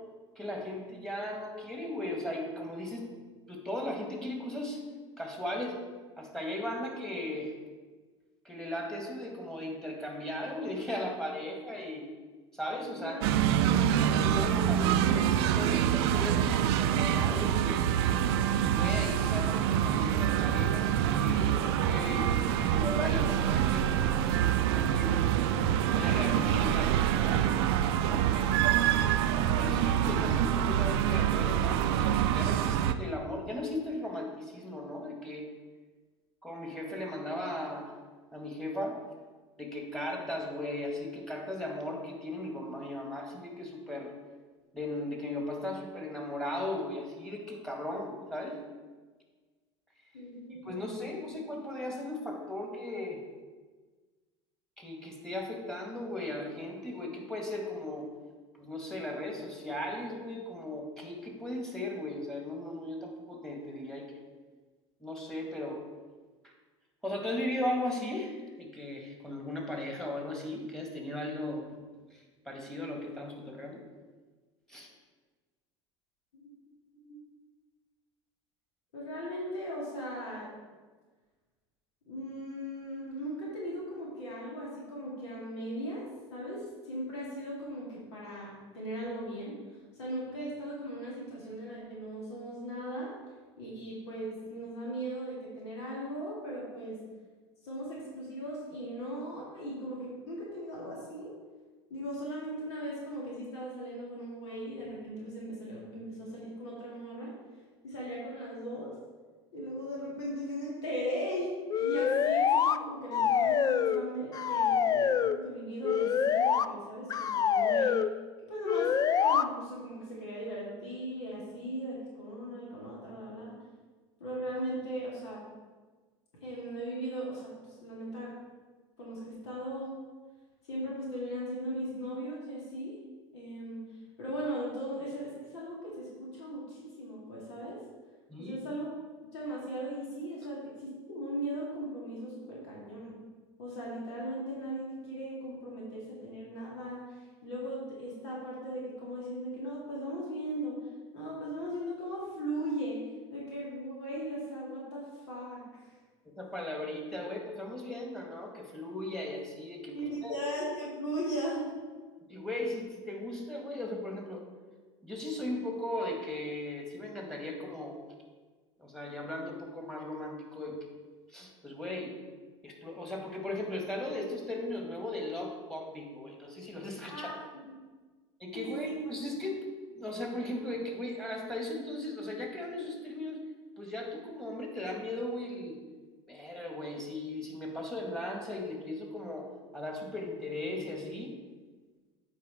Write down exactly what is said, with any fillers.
que la gente ya no quiere, güey. O sea, y como dices, pues toda la gente quiere cosas casuales. Hasta allá hay banda que, que le late eso de como de intercambiar, güey, a la pareja y, ¿sabes? O sea... Como mi jefe le mandaba a, a mi jefa, de que cartas, güey, así que cartas de amor que tiene mi mamá, mi mamá, así de que súper, de, de que mi papá estaba súper enamorado, güey, así de que cabrón, ¿sabes? Y pues no sé, no sé cuál podría ser el factor que, que, que esté afectando, güey, a la gente, güey, ¿qué puede ser? Como, pues no sé, las redes sociales, güey, como, ¿qué, qué puede ser, güey? O sea, no, no, yo tampoco te, te diría que, no sé, pero... O sea, ¿tú has vivido algo así? Y que con alguna pareja o algo así, que has tenido algo parecido a lo que estamos cotorreando. Pues realmente, o sea, mmm, nunca he tenido como que algo así como que a medias, ¿sabes? Siempre ha sido como que para tener algo bien. O sea, nunca he estado como en una situación en la que no somos nada. Y pues nos da miedo de que tener algo, pero pues somos exclusivos y no, y como que nunca he tenido algo así. Digo, solamente una vez como que sí estaba saliendo con un güey y de repente pues empezó, empezó a salir con otra morra y salía con las dos y luego de repente yo me enteré y, y así es como que no me he vivido así, ¿sabes? Pues nomás, pues como que se quería divertir y así, con una y con otra, bla, bla. Pero realmente, o sea, eh, no he vivido, o sea, pues la neta, con los que he estado, siempre pues terminan siendo mis novios y así. Eh, pero bueno, todo es, es que es algo que se escucha muchísimo, pues, ¿sabes? O sea, es algo que se escucha demasiado y sí, o sea, existe como un miedo al compromiso súper cañón. O sea, literalmente nadie quiere comprometerse a tener nada. Y luego t- esta parte de que como dicen de que no, pues vamos viendo. No, pues vamos viendo cómo fluye. De que, güey, o sea, what the fuck. Esa palabrita, güey, pues vamos viendo, ¿no? Que fluya y así, de que... Y pues, literal, que fluya. Y, güey, si, si te gusta, güey, o sea, por ejemplo, yo sí soy un poco de que sí me encantaría como, o sea, ya hablando un poco más romántico de que, pues, güey, explo- o sea, porque, por ejemplo, está lo de estos términos nuevos de love bombing, güey, no sé si los has escuchado. Ah, De que, sí, güey, sí. pues es que, o sea, por ejemplo, de que, güey, hasta eso entonces, o sea, ya crearon esos términos, pues ya tú como hombre te da miedo, güey, el, ver, güey, si, si me paso de lanza y le empiezo como a dar súper interés y así,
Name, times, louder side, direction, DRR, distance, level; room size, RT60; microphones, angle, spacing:
voice 1, 0.4-3.1 3.5-4.8 5.2-5.8 6.2-7.5 8.4-12.1 12.5-13.3 14.0-17.8 18.5-22.4 22.7-25.2 25.9-28.6 29.6-35.5 36.4-37.9 38.3-39.0 39.6-44.1 44.7-48.6 50.6-53.2 54.8-58.1 58.6-64.2 65.0-65.8 66.4-66.5 67.0-71.6 72.1-73.8 74.7-74.9 138.3-138.6 156.3-160.0 160.2-160.4 162.2-164.4 165.0-168.1 168.8-170.8 171.3-172.1 172.6-177.4 178.4-179.6 179.9-183.4 183.8-185.8 186.3-189.5 189.7-191.4, left 1 dB, 5° left, 0 dB, 2.0 m, -37 dB
sound 1, 13.2-32.9, right 10 dB, 60° right, 0.4 m, -26 dB
voice 2, 50.1-51.0 76.4-76.5 77.0-77.2 78.9-80.5 82.1-89.5 89.9-93.1 93.6-97.0 97.6-101.3 101.9-107.3 107.8-108.9 109.5-111.5 111.8-118.0 118.5-123.6 124.2-125.4 126.4-127.5 127.8-128.3 129.0-129.9 130.7-132.9 133.3-133.8 134.2-137.8 138.4-138.9 139.3-143.2 143.6-150.8 151.1-153.0 153.3-155.6 159.9-161.7 177.1-177.3 178.5-178.9, right 1 dB, 75° left, -5 dB, 2.2 m, -38 dB
sound 2, 111.7-112.8 113.1-114.0 114.3-115.4 115.8-116.6 117.1-118.1 118.7-119.4, left 8 dB, 25° left, 0.3 m, -26 dB
8.4 x 4.8 x 4.5 m, 1.4 s
hypercardioid pair, 75°, 15 cm